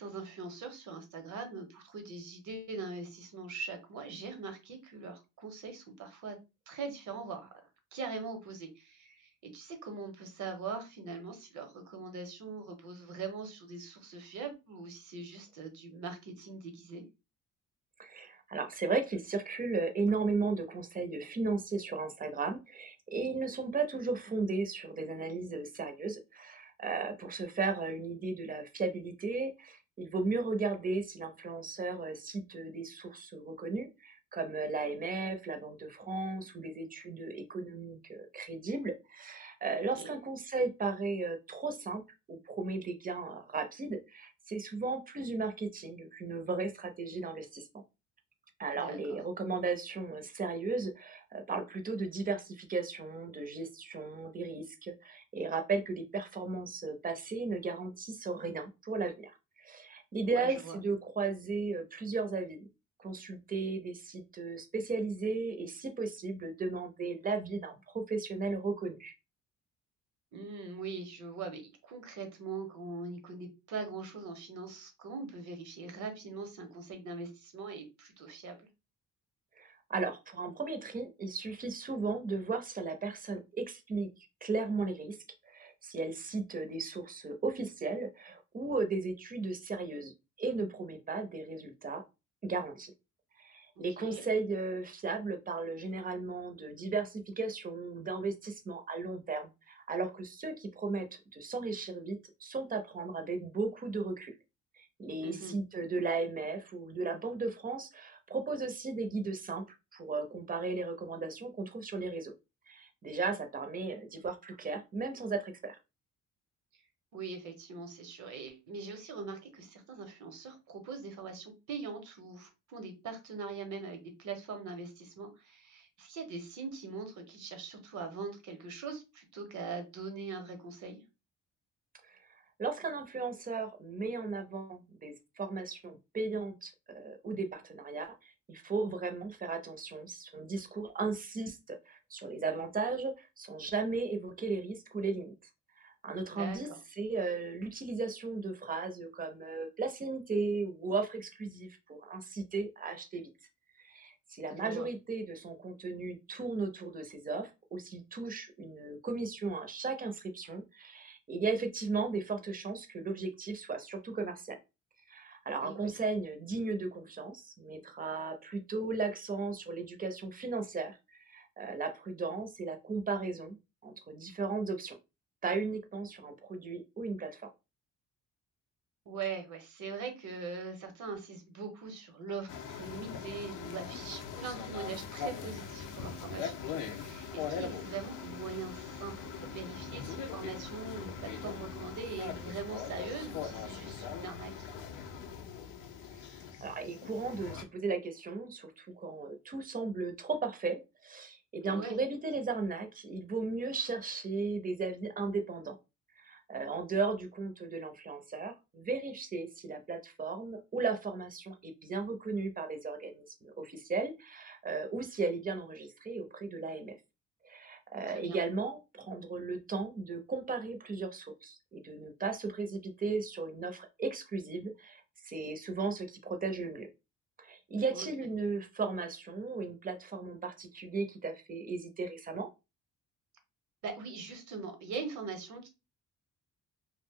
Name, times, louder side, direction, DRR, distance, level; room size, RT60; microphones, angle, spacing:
voice 1, 0.0-6.4 6.7-7.5 7.9-17.0 39.9-40.1 48.7-49.0 60.2-60.8 70.3-78.6 93.8-94.2 105.2-105.6 117.1-131.0 146.3-146.8 154.6-154.9 165.6-165.9 179.1-189.1 189.4-194.7 201.6-202.0 218.1-218.4 227.9-228.1 233.8-235.7, right 4 dB, 75° right, 6 dB, 0.9 m, -42 dB
voice 2, 18.0-42.0 42.3-47.7 48.6-62.7 63.0-69.1 79.6-85.2 85.4-90.1 90.4-92.0 92.4-92.9 93.4-104.3 104.8-112.3 112.7-115.8 132.0-145.3 145.8-153.2 153.8-164.6 165.1-173.6 173.8-175.0 175.4-177.5 196.1-205.8 206.2-217.0 217.4-226.9 227.4-232.5, right 4 dB, 30° right, 6 dB, 0.6 m, -36 dB
sound 1, 182.5-197.6, left 7 dB, 90° left, 0.5 m, -41 dB
2.4 x 2.1 x 3.5 m, 0.26 s
cardioid pair, 90°, 30 cm